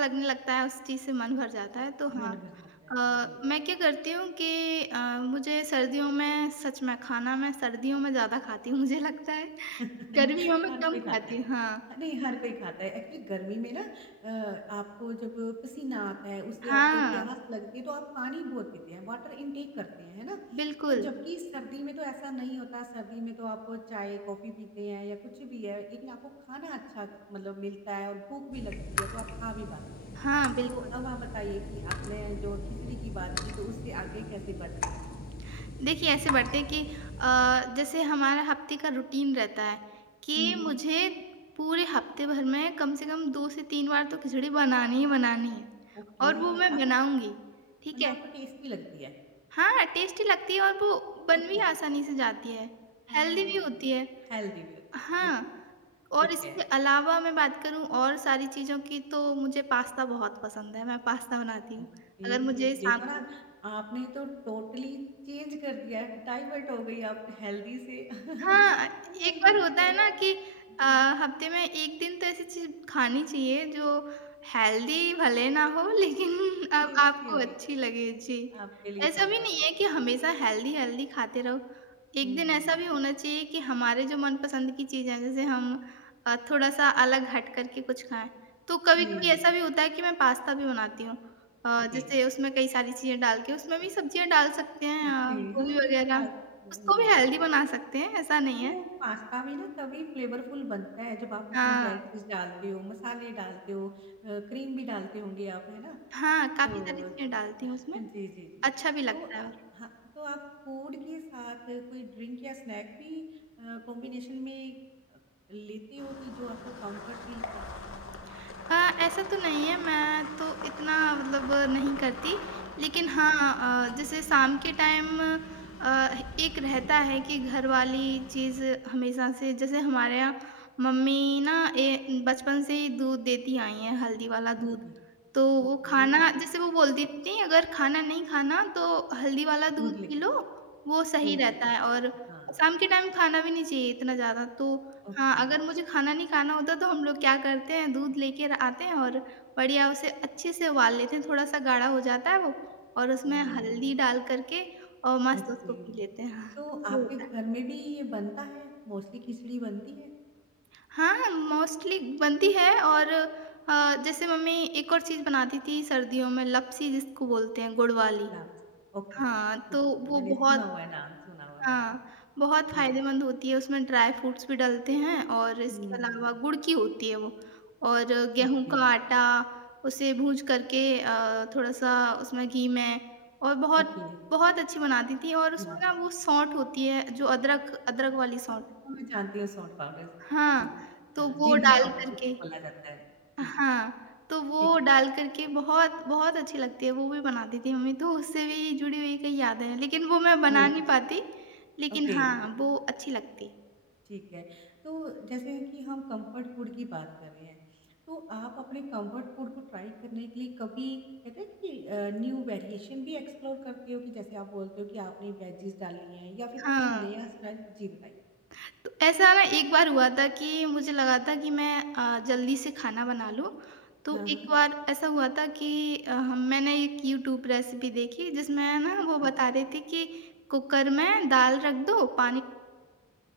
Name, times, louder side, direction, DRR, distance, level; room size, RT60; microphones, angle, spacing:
voice 1, 0.0-2.4 2.9-9.8 10.1-11.8 16.6-17.3 20.5-21.1 30.2-30.7 35.4-39.8 40.3-41.2 41.6-45.7 46.2-47.3 47.8-48.2 49.5-52.7 53.1-54.1 54.9-55.4 56.1-61.9 62.2-63.0 68.4-68.9 69.2-70.4 70.8-74.2 74.4-78.5 79.0-81.6 82.1-85.8 86.3-88.3 88.7-91.2 91.6-96.3 96.9-98.7 101.5-102.0 106.1-108.0 108.6-109.5 118.4-125.4 125.8-134.8 135.3-140.4 140.8-142.1 142.6-144.8 145.2-149.2 149.6-150.1 150.4-152.5 153.0-154.7 155.0-155.6 155.9-156.5 156.9-157.1 160.9-163.3 163.7-168.3 169.2-170.6 171.6-172.0 172.4-177.3 177.8-179.4 179.8-183.0 183.4-183.9 184.3-187.6 187.9-188.6 190.3-190.7 191.2-192.4 193.4-193.9 194.3-201.2 201.8-203.5 216.6-217.1 218.5-218.7 219.0-223.8 224.0-230.2 230.5-232.4, right 4 dB, 65° right, 13 dB, 1.1 m, -27 dB
voice 2, 2.1-3.4 9.8-11.3 11.9-20.4 20.9-26.2 26.5-30.1 30.6-35.1 40.3-40.7 45.9-46.8 47.9-49.1 51.5-51.6 53.1-53.9 54.3-55.3 56.2-56.6 61.8-61.9 62.2-68.8 69.1-70.1 70.8-71.0 76.8-77.6 78.5-79.3 82.2-82.8 89.0-89.4 91.9-92.1 95.0-96.3 96.6-97.1 98.6-106.0 106.6-107.2 107.6-108.7 109.1-109.5 109.7-109.9 110.2-113.2 113.6-114.8 115.1-115.2 115.5-117.8 123.2-123.4 134.6-134.9 135.8-136.3 139.8-140.1 141.2-141.4 142.3-142.6 145.0-145.5 153.3-153.8 155.3-155.9 156.6-160.1 168.3-168.4 168.9-169.2 169.9-172.0 172.7-172.9 175.7-176.3 178.4-178.8 184.0-184.2 185.5-185.8 188.8-190.1 190.6-190.7 191.2-191.9 192.4-193.0 193.4-193.5 194.6-194.7 198.4-198.5 200.5-200.7 201.9-202.3 204.1-207.6 208.1-211.0 211.4-218.2 224.1-224.5 229.2-229.3, right 1 dB, 30° right, 4 dB, 2.4 m, -38 dB
sound 1, 28.5-37.6, left 3 dB, 45° left, 1.6 m, -38 dB
sound 2, 116.0-128.6, left 3 dB, 80° left, 2.4 m, -42 dB
21.0 x 19.0 x 8.1 m, 1.5 s
head